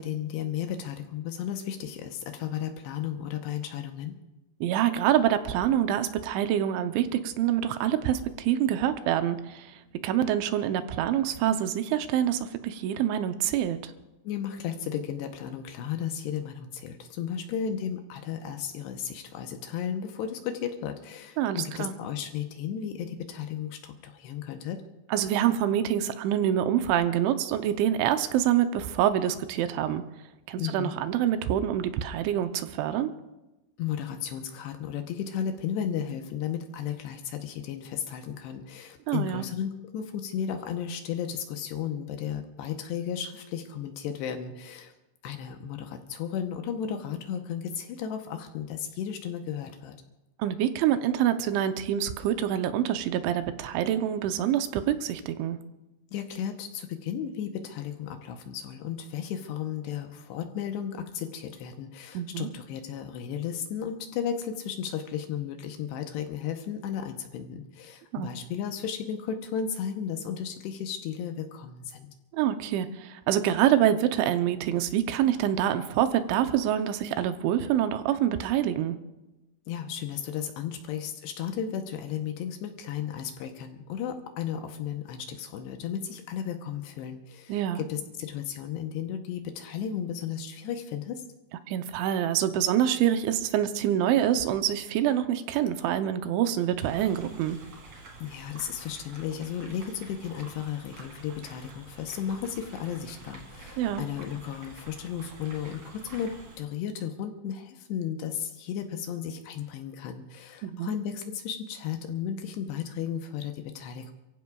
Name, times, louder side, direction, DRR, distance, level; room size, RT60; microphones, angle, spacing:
voice 1, 0.0-4.2 14.2-24.8 30.6-31.0 33.8-44.9 45.2-50.0 56.1-72.1 79.7-91.2 98.2-106.3 106.6-114.1, left 8 dB, 75° left, 5 dB, 2.8 m, -34 dB
voice 2, 4.6-13.9 21.4-21.9 25.1-30.0 30.5-33.1 39.1-39.5 50.4-55.6 62.1-62.5 68.1-68.3 72.3-79.0 87.5-87.8 91.7-97.6 103.8-104.0 110.6-110.9, right 11 dB, 80° right, 9 dB, 3.1 m, -26 dB
sound 1, 96.8-106.6, right 2 dB, 40° right, 3.6 m, -48 dB
28.5 x 15.5 x 2.4 m, 1.0 s
omnidirectional pair, 5.4 m